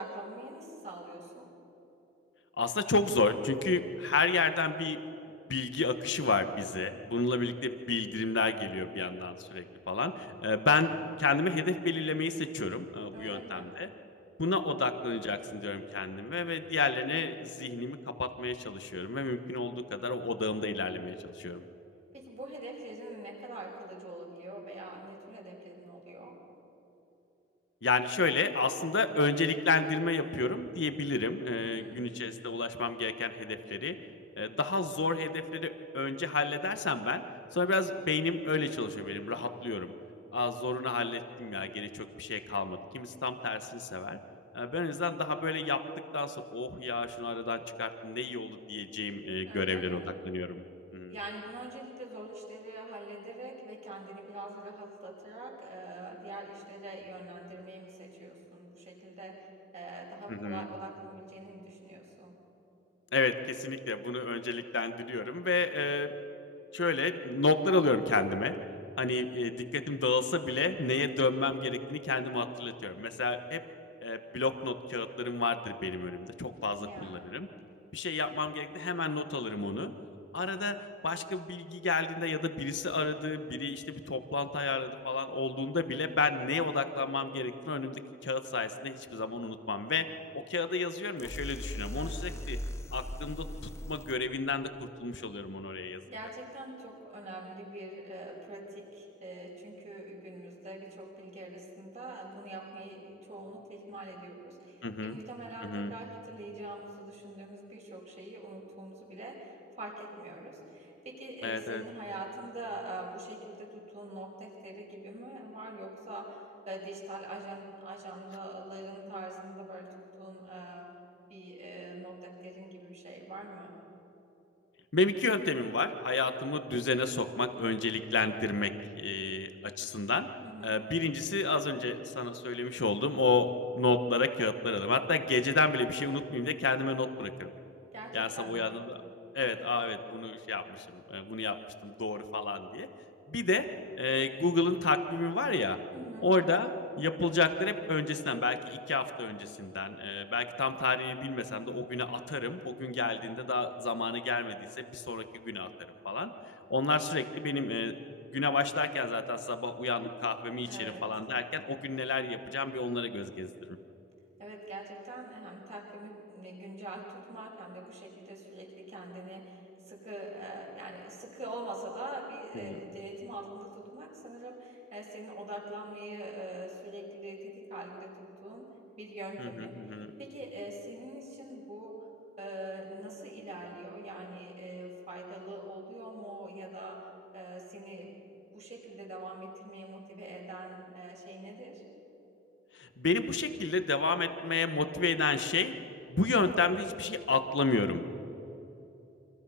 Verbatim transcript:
Odaklanmayı nasıl sağlıyorsun? Aslında çok zor çünkü her yerden bir bilgi akışı var bize. Bununla birlikte bildirimler geliyor bir yandan sürekli falan. Eee, ben kendime hedef belirlemeyi seçiyorum, eee, bu Hı hı. yöntemde. Buna odaklanacaksın diyorum kendime ve diğerlerine zihnimi kapatmaya çalışıyorum ve mümkün olduğu kadar o odağımda ilerlemeye çalışıyorum. Peki bu hedeflerin ne kadar kalıcı olabiliyor veya ne tür hedeflerin oluyor? Yani, şöyle, aslında önceliklendirme yapıyorum diyebilirim, eee, gün içerisinde ulaşmam gereken hedefleri. Eee, daha zor hedefleri önce halledersem ben, sonra biraz beynim öyle çalışıyor benim, rahatlıyorum. "A, zorunu hallettim ya, geri çok bir şey kalmadı." Kimisi tam tersini sever. Eee, ben o yüzden daha böyle yaptıktan sonra, "Oh ya, şunu aradan çıkarttım, ne iyi oldu." diyeceğim, eee, Hı görevlere hı. odaklanıyorum. Hı hı. Yani, bunu öncelikle zor işleri hallederek ve kendini biraz rahatlatarak, eee, diğer işlere yönlendirmeyi mi seçiyorsun? Bu şekilde, eee, daha Hı kolay hı. odaklanabileceğini mi düşünüyorsun? Evet, kesinlikle bunu önceliklendiriyorum ve, eee, şöyle notlar alıyorum kendime. Hani, eee, dikkatim dağılsa bile neye dönmem gerektiğini kendime hatırlatıyorum. Mesela hep, eee, blok not kâğıtlarım vardır benim önümde, çok fazla Ya. kullanırım. Bir şey yapmam gerektiğinde hemen not alırım onu. Arada başka bir bilgi geldiğinde ya da birisi aradı, biri, işte, bir toplantı ayarladı falan olduğunda bile ben neye odaklanmam gerektiğini önümdeki kâğıt sayesinde hiçbir zaman unutmam ve o kâğıda yazıyorum ya, şöyle düşünüyorum, onu sürekli aklımda tutma görevinden de kurtulmuş oluyorum onu oraya yazınca. Gerçekten çok önemli bir, eee, pratik. Eee, çünkü günümüzde birçok bilgi arasında bunu yapmayı çoğunlukla ihmal ediyoruz Hı ve hı. Hı muhtemelen hı. tekrar hatırlayacağımızı düşündüğümüz birçok şeyi unuttuğumuzu bile fark etmiyoruz. Peki, eee, Evet, senin evet. hayatında, aaa, bu şekilde tuttuğun not defteri gibi mi var yoksa, eee, dijital ajan ajandaların tarzında böyle tuttuğun, eee, bir, eee, not defterin gibi bir şey var mı? Benim iki yöntemim var. Hayatımı düzene sokmak, önceliklendirmek, eee, açısından. Hı hı. Eee, birincisi az önce sana söylemiş olduğum o notlara, kâğıtlara alırım. Hatta geceden bile bir şey unutmayayım diye kendime not bırakırım. Yani sabah Gerçekten mi? uyandığımda, evet, "A, evet, bunu şey yapmışım, eee, bunu yapmıştım, doğru." falan diye. Bir de, eee, Google'ın takvimi var ya, Hı hı. orada yapılacakları hep öncesinden, belki iki hafta öncesinden, eee, belki tam tarihini bilmesem de o güne atarım. O gün geldiğinde daha zamanı gelmediyse bir sonraki güne atarım falan. Onlar sürekli benim, eee, güne başlarken zaten sabah uyandım, kahvemi içerim Evet. falan derken o gün neler yapacağım bir onlara göz gezdiririm. Evet, gerçekten hem takvimi, eee, güncel tutmak hem de bu şekilde sürekli kendini sıkı, eee, yani sıkı olmasa da bir, Hı hı. eee, denetim altında tutmak sanırım, eee, senin odaklanmayı, eee, sürekli tetik hâlinde tuttuğun bir Hı hı. yöntemin. Hı hı. Peki, eee, senin için bu, eee, nasıl ilerliyor? Yani, eee, faydalı oluyor mu ya da, eee, seni bu şekilde devam ettirmeye motive eden, eee, şey nedir? Beni bu şekilde devam etmeye motive eden şey, bu yöntemde hiçbir şey atlamıyorum.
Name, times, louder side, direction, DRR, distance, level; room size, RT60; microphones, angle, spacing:
voice 1, 0.0-1.5 13.1-13.7 22.1-26.4 31.6-32.0 49.4-50.1 51.1-59.5 59.7-62.3 76.8-77.2 91.9-92.3 96.1-119.9 120.2-120.9 121.3-123.7 130.4-130.8 137.9-138.8 139.4-139.7 145.9-146.3 160.6-161.0 164.4-178.7 178.9-182.0 182.4-188.3 188.5-191.8, right 1 dB, 40° right, -1 dB, 5.7 m, -44 dB
voice 2, 2.6-5.0 5.5-13.9 14.4-21.6 27.8-34.0 34.4-37.2 37.5-39.9 40.3-44.2 44.5-45.8 46.1-50.6 50.9-51.1 60.3-60.7 63.1-66.1 66.7-68.5 69.0-73.6 74.0-77.5 77.9-79.9 80.3-80.8 81.0-90.0 90.3-92.6 92.9-96.0 104.8-105.2 105.6-105.9 111.4-111.8 124.9-130.3 130.6-133.5 133.7-137.5 138.1-139.0 139.3-141.6 141.8-142.9 143.3-143.7 144.0-145.8 146.2-146.7 147.0-155.7 156.0-156.3 156.7-157.9 158.3-163.8 172.5-172.8 179.4-180.1 192.8-195.7 196.1-198.1, left 3 dB, 90° left, 10 dB, 1.2 m, -31 dB
sound 1, 91.2-94.1, left 1 dB, 15° left, 0.6 m, -39 dB
28.0 x 25.5 x 5.7 m, 3.0 s
head